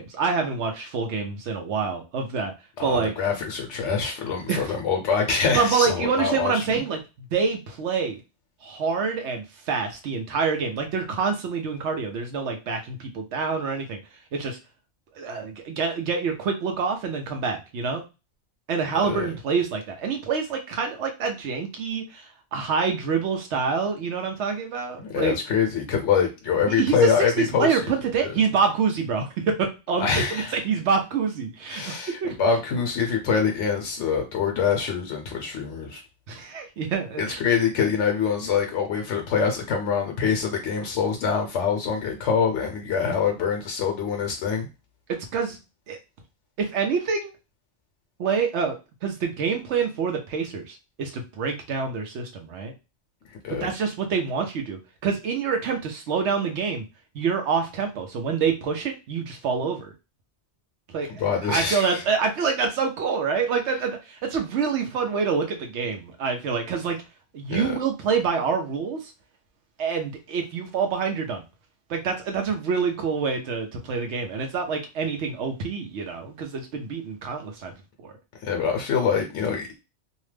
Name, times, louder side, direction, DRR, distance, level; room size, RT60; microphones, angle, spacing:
voice 1, 0.0-2.5 2.8-3.1 4.5-4.7 5.5-7.0 7.3-8.2 8.6-14.0 14.3-14.6 15.2-18.0 18.7-25.3 26.8-31.9 32.2-32.3 36.3-37.4 45.3-45.6 45.9-46.0 46.6-47.3 48.2-48.7 49.0-52.7 53.6-56.8 57.1-59.9 60.9-61.2 61.5-67.0 67.3-69.1 69.8-71.4 71.9-77.7 78.0-78.1, right 5 dB, 75° right, 4 dB, 0.9 m, -26 dB
voice 2, 2.8-6.8 19.1-19.3 25.0-27.9 28.2-28.3 30.0-30.6 31.7-36.0 37.2-44.7 53.4-53.7 61.2-62.0 67.5-67.8 78.4-79.8, left 6 dB, 80° left, 2 dB, 0.9 m, -25 dB
2.8 x 2.0 x 3.2 m, 0.27 s
omnidirectional pair, 1.2 m